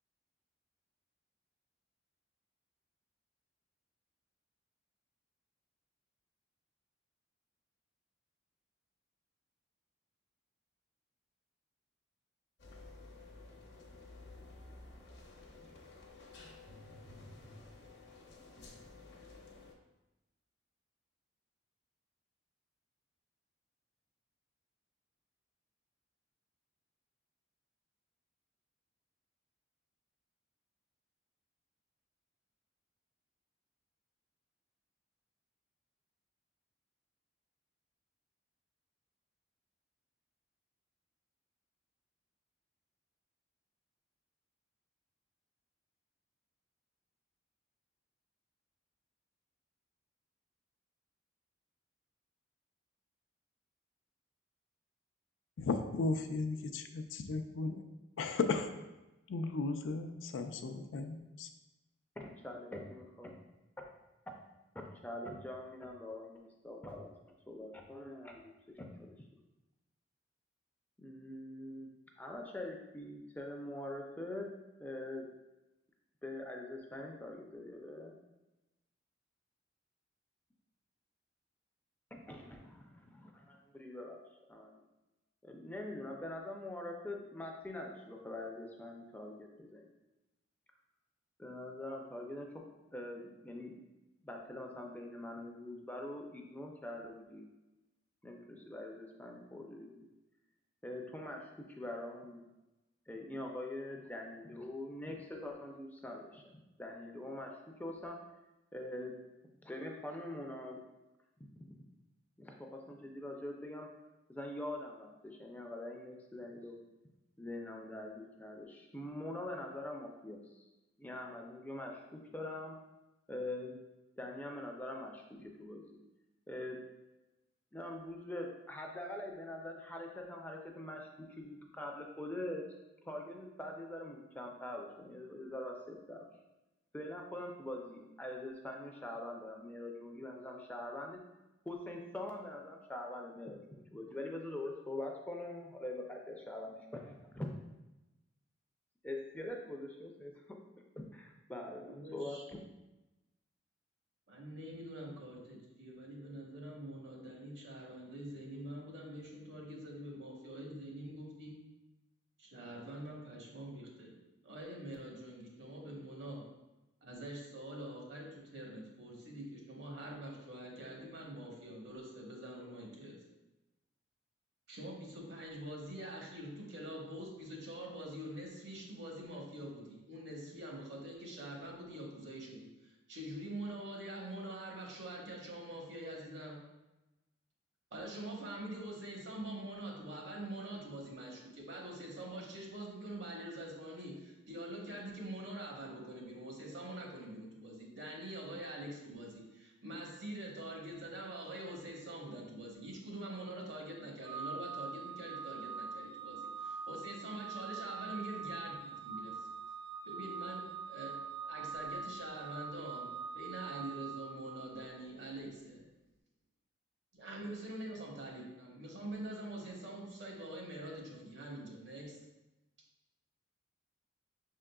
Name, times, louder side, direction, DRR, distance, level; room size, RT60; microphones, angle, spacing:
sound 1, 12.6-19.7, left 2 dB, 60° left, 0.8 m, -53 dB
voice 1, 55.6-57.8 58.2-58.7 59.3-61.5, left 3 dB, 85° left, 7 dB, 0.4 m, -35 dB
voice 2, 62.2-63.3 64.7-67.1 67.5-69.1 71.0-71.9 72.2-74.5 74.8-75.3 76.2-78.2 82.1-82.6 83.1-84.2 84.5-84.8 85.4-89.9 91.4-93.8 94.2-97.5 98.2-100.0 100.8-102.4 103.1-106.4 106.8-108.2 108.7-109.2 109.6-110.8 112.4-113.9 114.3-116.8 117.4-120.6 121.0-122.8 123.3-123.8 124.2-126.0 126.5-126.8 127.7-132.7 133.0-136.2 136.9-141.2 141.7-147.5 149.0-150.6 151.0-152.6, left 1 dB, 10° left, 1 dB, 0.4 m, -44 dB
voice 3, 151.9-152.4 154.3-161.6 162.4-164.1 164.4-166.5 167.0-173.1 174.7-186.6 187.9-209.5 210.0-211.1 211.4-215.8 217.1-222.2, right 1 dB, 65° right, -1 dB, 1.0 m, -45 dB
Organ, 204.2-215.0, right 6 dB, 85° right, 0.6 m, -44 dB
5.8 x 3.7 x 2.3 m, 1.0 s
head